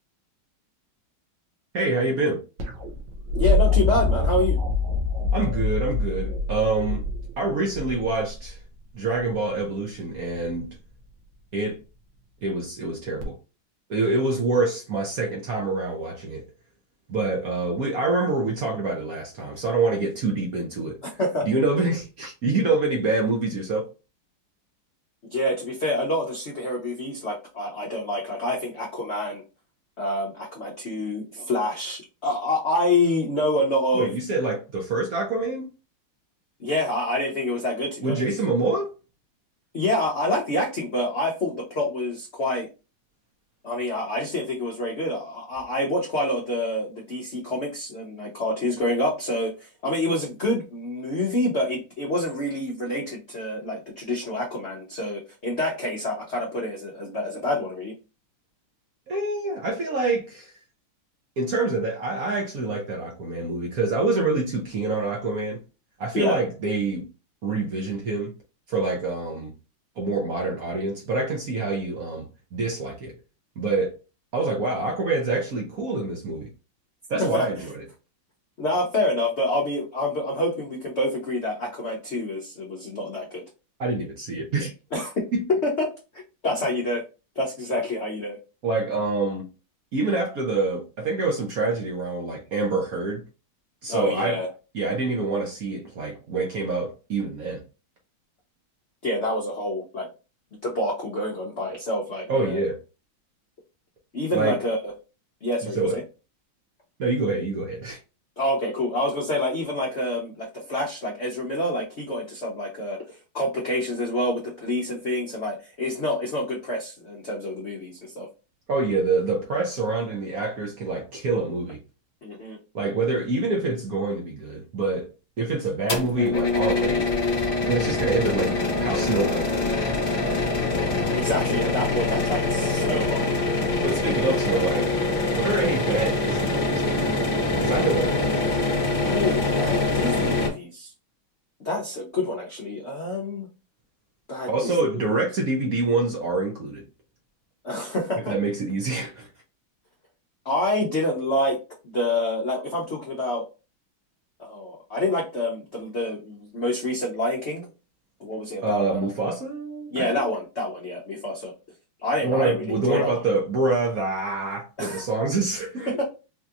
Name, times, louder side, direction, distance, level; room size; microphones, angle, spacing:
voice 1, 1.7-2.4 5.3-7.1 7.4-8.6 8.9-10.7 11.5-11.8 12.4-13.3 13.9-16.4 17.1-23.9 33.9-35.7 38.0-38.9 59.1-60.5 61.4-65.6 66.0-67.1 67.4-68.3 68.7-69.5 70.0-73.1 73.6-73.9 74.3-76.5 77.1-77.8 83.8-84.7 85.3-85.5 88.6-89.5 89.9-93.2 93.8-94.4 94.7-97.6 102.3-102.8 104.3-104.6 105.6-106.0 107.0-108.0 118.7-121.8 122.7-125.1 125.4-127.1 127.6-129.7 133.8-134.9 135.3-137.1 137.6-138.4 144.5-146.8 148.3-149.3 158.6-160.2 162.2-165.9, right 3 dB, 60° right, 1.0 m, -26 dB
sound 1, 2.6-8.5 10.1-10.6 13.2-13.3, left 3 dB, 85° right, 1.7 m, -25 dB
voice 2, 3.3-4.6 21.2-21.5 25.3-29.4 30.0-34.1 36.6-38.3 39.7-42.7 43.6-57.9 66.1-66.4 77.2-77.4 78.6-83.4 84.9-85.3 85.6-85.7 86.4-87.0 87.4-88.4 93.9-94.5 99.0-100.1 100.6-102.6 104.1-104.9 105.4-106.0 108.4-118.3 122.2-122.6 131.1-133.3 139.0-140.9 141.6-143.5 144.3-144.9 147.6-148.3 150.4-151.6 151.8-153.4 154.4-157.7 158.2-159.1 159.9-161.5 162.0-163.2 164.8-165.0 165.9-166.0, left 1 dB, 70° left, 0.6 m, -27 dB
sound 2, 125.9-140.5, left 3 dB, 35° left, 0.9 m, -24 dB
4.3 x 2.8 x 2.4 m
omnidirectional pair, 2.3 m